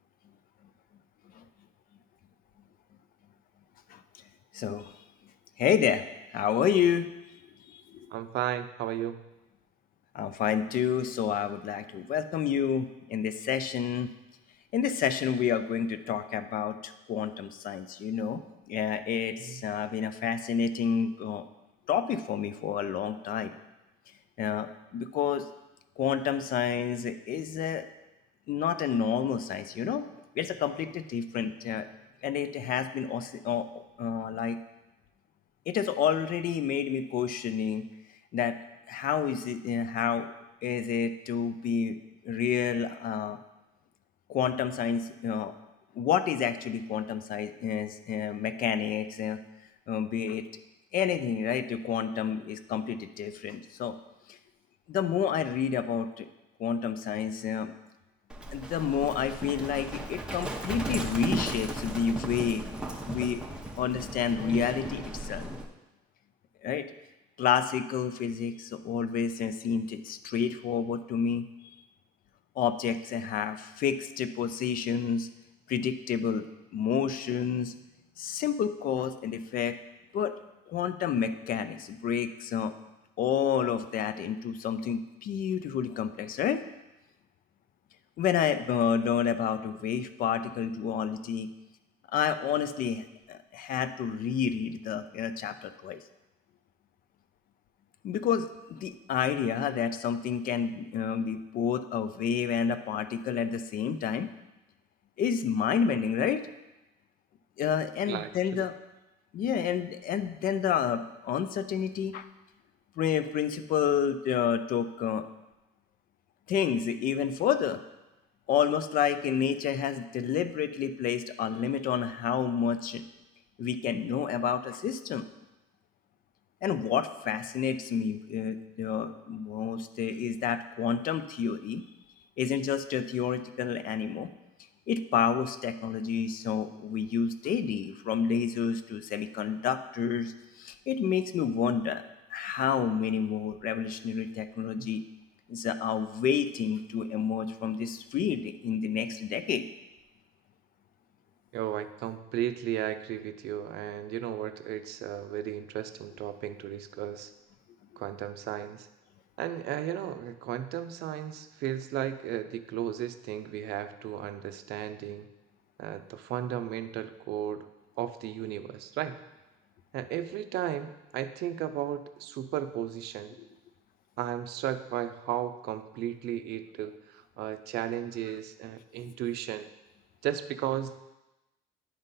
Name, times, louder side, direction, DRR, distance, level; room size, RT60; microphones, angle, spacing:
voice 1, 4.5-5.0 5.6-6.0 6.3-7.1 7.7-8.1 10.1-14.1 14.7-18.4 18.7-21.4 21.9-23.5 24.4-25.4 26.0-27.9 28.5-30.0 30.4-31.9 32.2-34.6 35.7-37.9 38.3-38.6 38.9-40.3 40.6-42.0 42.2-43.4 44.3-45.5 45.9-49.4 49.9-50.5 50.9-54.0 54.3-54.4 54.9-56.3 56.6-57.7 58.5-62.6 63.1-63.4 63.8-65.5 66.6-66.9 67.4-71.7 72.6-75.3 75.7-76.4 76.7-77.7 78.2-79.8 80.1-80.3 80.7-82.7 83.2-86.6 88.2-91.5 92.1-96.0 98.0-104.3 105.2-106.4 107.6-108.7 109.3-112.3 113.0-115.3 116.5-117.8 118.5-123.0 123.6-125.3 126.6-131.8 132.4-134.3 134.9-142.0 142.3-145.0 145.5-149.6, left 8 dB, 60° left, 12 dB, 0.5 m, -29 dB
voice 2, 8.1-9.3 19.4-19.6 108.1-108.6 144.8-144.9 151.5-157.3 158.0-158.9 159.4-165.3 165.8-167.7 168.0-169.2 169.9-173.3 174.2-179.7 180.2-180.9, right 12 dB, 75° right, 10 dB, 0.5 m, -34 dB
Livestock farm animals working animals, 58.3-65.7, right 1 dB, 5° right, 0.9 m, -36 dB
10.5 x 3.7 x 4.0 m, 0.97 s
cardioid pair, 110°, 17 cm